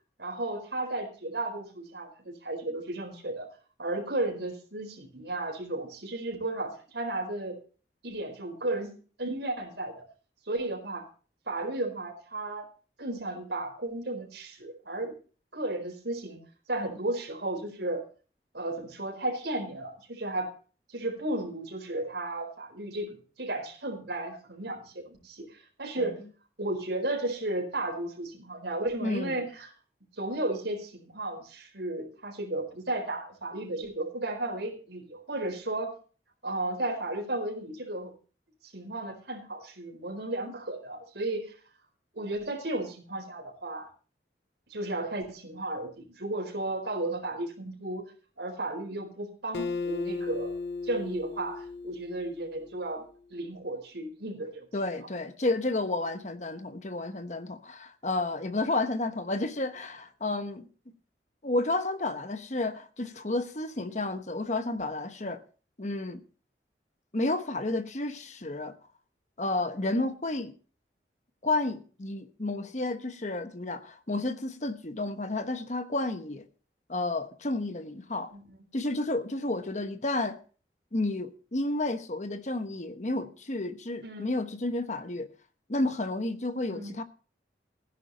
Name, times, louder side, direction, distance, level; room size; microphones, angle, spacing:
voice 1, 0.2-3.5 3.8-7.6 8.0-8.9 9.2-10.0 10.4-11.1 11.5-12.7 13.0-15.1 15.5-16.4 16.7-18.0 18.5-20.5 20.9-26.2 26.6-29.7 30.2-36.0 36.4-38.1 38.6-41.6 42.1-43.9 44.7-48.1 48.4-50.5 50.8-54.7 70.0-70.1 78.3-78.6 84.0-84.3 86.6-86.9, right 2 dB, 75° right, 4.5 m, -34 dB
voice 2, 29.0-29.5 54.7-60.7 61.4-65.4 65.8-66.2 67.1-68.7 69.4-70.5 71.4-76.4 76.9-78.3 78.7-80.4 80.9-85.3 85.7-87.0, left 2 dB, 40° left, 1.1 m, -31 dB
Acoustic guitar, 49.5-53.0, left 4 dB, 80° left, 0.7 m, -36 dB
16.0 x 10.5 x 4.1 m
head